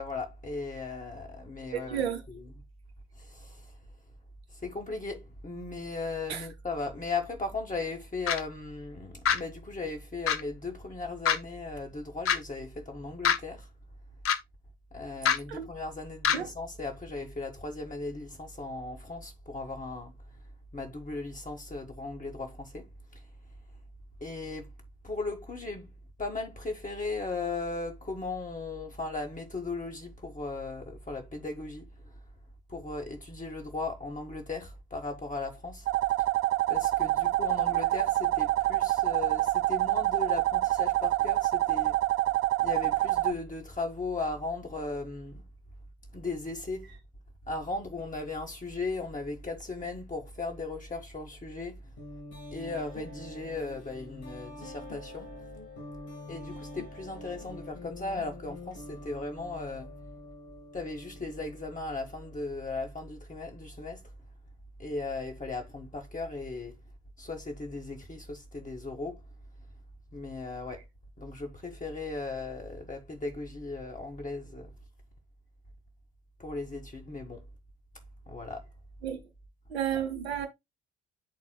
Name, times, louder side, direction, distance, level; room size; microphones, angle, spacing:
voice 1, 0.0-2.5 3.2-3.7 4.6-13.7 14.9-20.1 20.7-22.9 23.1-23.2 24.2-24.7 25.0-25.9 26.2-32.1 32.7-35.9 36.7-42.0 42.6-45.4 46.1-46.9 47.5-51.9 52.5-55.3 56.3-59.9 60.7-64.0 64.8-66.8 67.2-69.2 70.1-70.8 71.2-74.7 76.4-77.4 78.3-78.7, left 3 dB, 25° left, 1.5 m, -37 dB
voice 2, 1.7-2.2 6.3-6.5 15.5-15.7 16.3-16.5 79.0-79.3 79.7-80.5, right 9 dB, 85° right, 0.8 m, -32 dB
sound 1, 8.3-8.4 9.2-9.4 10.3-10.4 11.2-11.4 12.2-12.4 13.2-13.4 14.2-14.4 15.2-15.4 16.2-16.4, left 8 dB, 45° left, 0.8 m, -24 dB
sound 2, 35.9-43.3, right 15 dB, 45° right, 0.4 m, -26 dB
sound 3, 52.0-62.5, left 2 dB, 65° left, 3.9 m, -46 dB
10.5 x 4.0 x 2.2 m
figure-of-eight pair, 45°, 31 cm